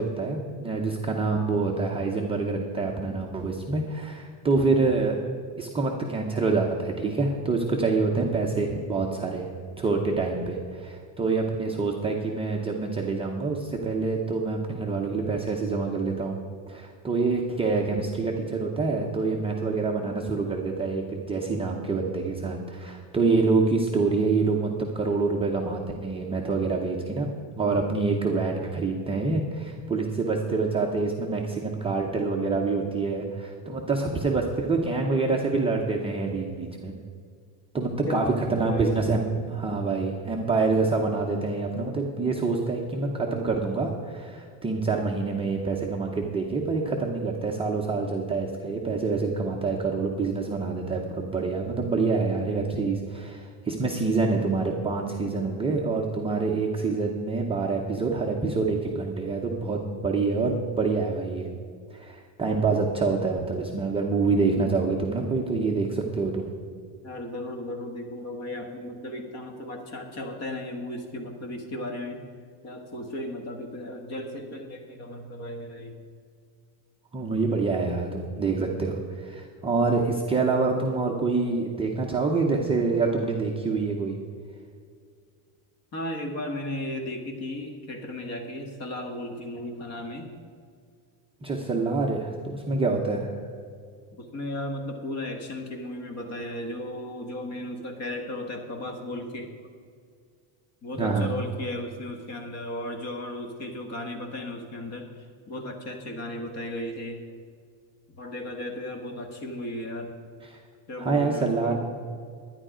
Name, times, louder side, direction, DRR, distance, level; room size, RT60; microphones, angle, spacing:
voice 1, 0.0-5.2 5.6-9.4 9.8-16.4 16.7-27.3 27.6-36.9 37.7-61.5 61.9-66.5 77.1-84.2 91.4-93.3 101.0-101.3 110.5-110.6 111.0-111.8, right 4 dB, 10° right, -2 dB, 0.6 m, -26 dB
voice 2, 38.1-39.0 67.0-72.2 72.6-76.0 85.9-90.3 94.2-99.5 100.8-107.2 108.2-110.2 110.9-111.8, left 1 dB, 35° left, 4 dB, 1.6 m, -35 dB
11.5 x 10.0 x 4.9 m, 2.1 s
cardioid pair, 165°, 47 cm